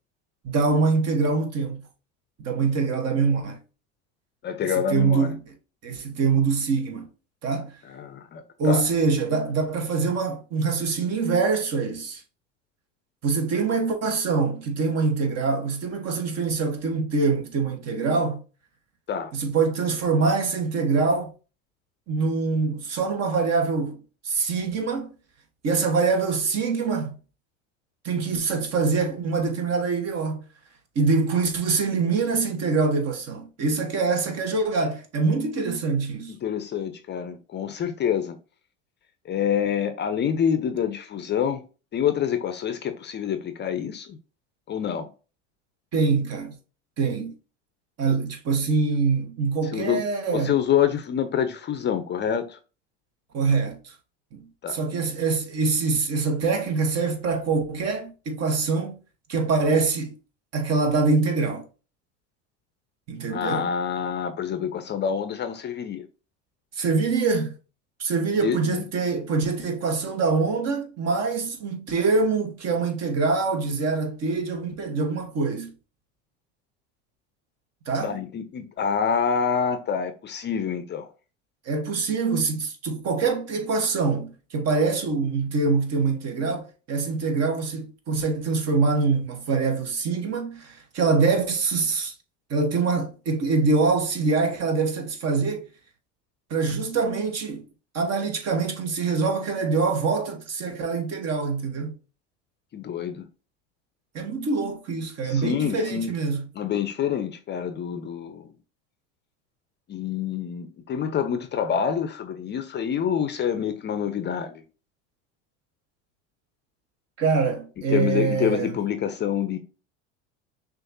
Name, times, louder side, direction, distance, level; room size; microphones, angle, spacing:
voice 1, 0.4-1.8 2.4-3.6 4.6-5.5 5.8-7.1 7.4-7.7 8.6-12.2 13.2-18.4 19.3-21.3 22.1-25.1 25.6-27.1 28.0-30.4 30.9-36.3 45.9-46.5 47.0-47.3 48.0-50.6 53.3-53.9 54.3-54.4 54.7-58.9 59.3-60.1 60.5-61.6 63.1-63.7 66.7-67.5 68.0-75.7 77.9-78.2 81.7-92.1 92.5-95.7 96.5-97.6 97.9-101.9 104.1-106.4 117.2-118.7, right 4 dB, 45° right, 1.2 m, -24 dB
voice 2, 4.4-5.3 7.9-8.9 19.1-19.3 36.4-38.4 39.2-41.6 41.9-44.2 44.7-45.1 49.6-50.0 50.3-52.6 54.6-54.8 63.3-66.1 68.4-68.9 78.0-81.1 102.7-103.3 105.2-106.1 106.5-108.5 109.9-114.6 117.9-119.6, left 8 dB, 30° left, 0.5 m, -27 dB
6.2 x 2.6 x 2.6 m
hypercardioid pair, 90°, 37 cm